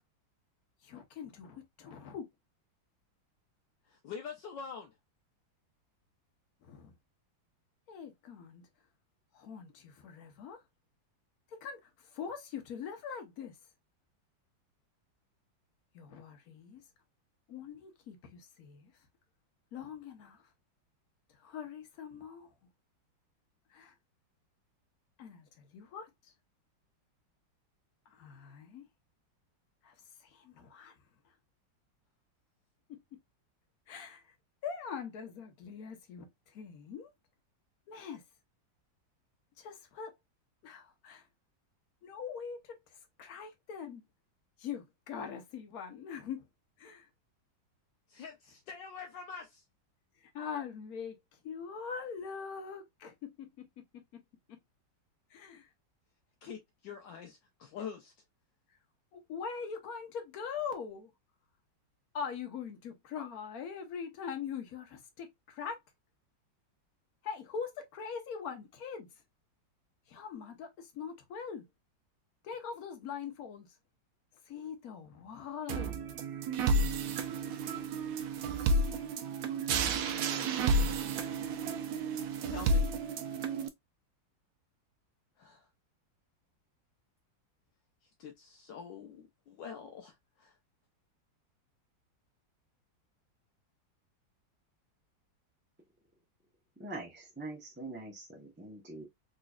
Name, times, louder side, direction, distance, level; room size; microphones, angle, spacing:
voice 1, 0.8-2.3 6.6-6.9 7.9-8.7 9.3-10.6 11.5-13.6 15.9-16.8 17.5-19.1 19.7-20.5 21.3-22.5 23.7-23.9 25.2-26.3 28.1-28.8 29.8-31.0 32.9-33.2 33.9-34.3 34.6-37.1 37.9-38.2 39.6-40.1 40.6-41.3 42.0-44.0 44.6-46.5 46.8-47.1 50.2-54.2 54.5-54.6 55.3-55.7 59.1-61.1 62.1-65.8 67.2-69.1 70.1-71.7 72.4-73.8 74.4-76.1 76.4-76.6, left 6 dB, 55° left, 1.2 m, -43 dB
voice 2, 3.8-4.9 48.1-49.6 56.4-58.1 79.8-80.7 82.5-82.9 85.4-85.7 88.0-90.6, left 6 dB, 75° left, 1.3 m, -46 dB
sound 1, 75.7-83.7, right 2 dB, 80° right, 0.7 m, -31 dB
voice 3, 96.8-99.0, right 2 dB, 10° right, 0.6 m, -44 dB
3.9 x 3.0 x 2.4 m
omnidirectional pair, 2.1 m